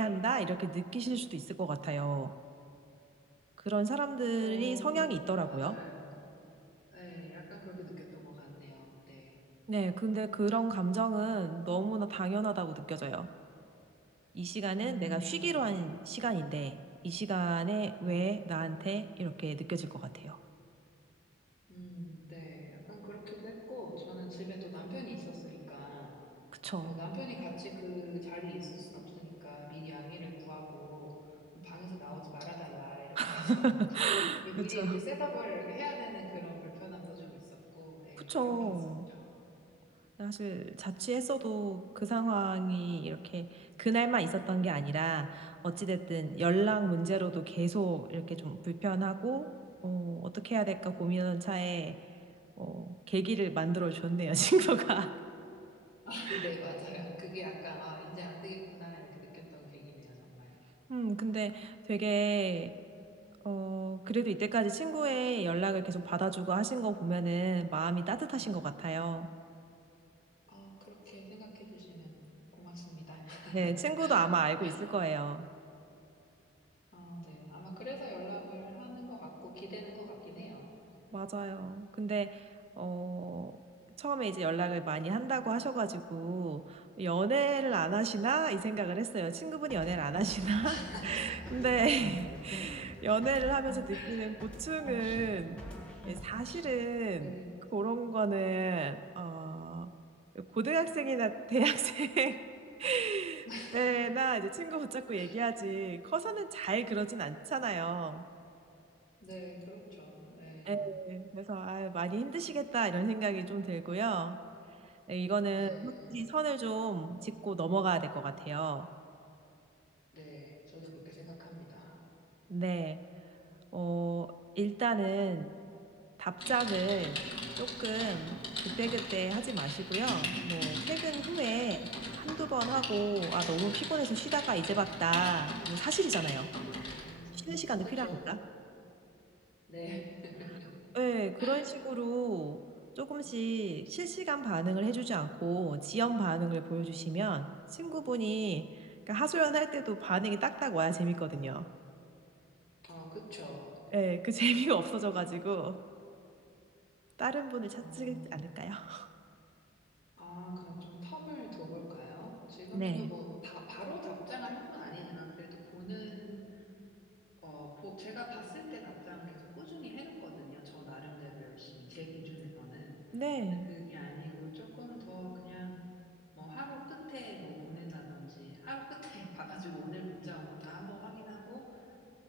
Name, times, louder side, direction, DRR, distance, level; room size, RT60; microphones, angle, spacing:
voice 1, 0.0-2.3 3.6-5.8 9.7-13.3 14.3-16.8 17.0-20.4 26.6-27.1 33.2-34.4 34.8-35.0 38.3-39.1 40.2-49.5 49.8-52.0 52.6-55.1 56.3-56.5 60.9-62.8 63.4-69.3 73.5-75.5 81.1-82.5 82.8-83.6 84.0-95.6 96.1-97.3 97.7-99.9 100.4-102.4 102.8-103.5 103.7-108.3 110.7-114.4 115.1-118.9 122.5-123.0 123.7-125.5 126.2-127.2 127.5-136.5 137.5-138.4 140.9-142.6 143.0-151.7 153.9-155.8 157.2-159.1 162.7-163.1 173.1-173.7, right 4 dB, 35° right, 13 dB, 0.3 m, -33 dB
voice 2, 4.4-6.1 6.9-9.4 14.7-15.8 18.0-18.2 21.7-26.5 26.8-33.7 34.4-38.7 39.1-39.3 46.5-46.7 56.0-60.6 70.5-72.2 72.5-74.2 74.6-74.8 76.9-80.7 90.6-91.4 91.7-91.8 93.1-93.2 93.9-94.4 97.2-97.5 103.4-104.1 105.2-105.3 109.2-110.8 115.5-116.1 120.1-122.1 136.8-138.2 139.7-140.7 141.4-141.7 152.8-153.8 157.8-158.3 160.2-166.7 167.4-173.2 173.5-175.8 176.3-182.0, equal, 50° left, -2 dB, 2.8 m, -45 dB
sound 1, 89.7-94.1 94.4-96.7, equal, 5° left, 1.4 m, -44 dB
Typing, 126.4-137.1 137.7-137.9, left 1 dB, 30° left, 1.9 m, -39 dB
18.0 x 8.4 x 7.6 m, 2.9 s
head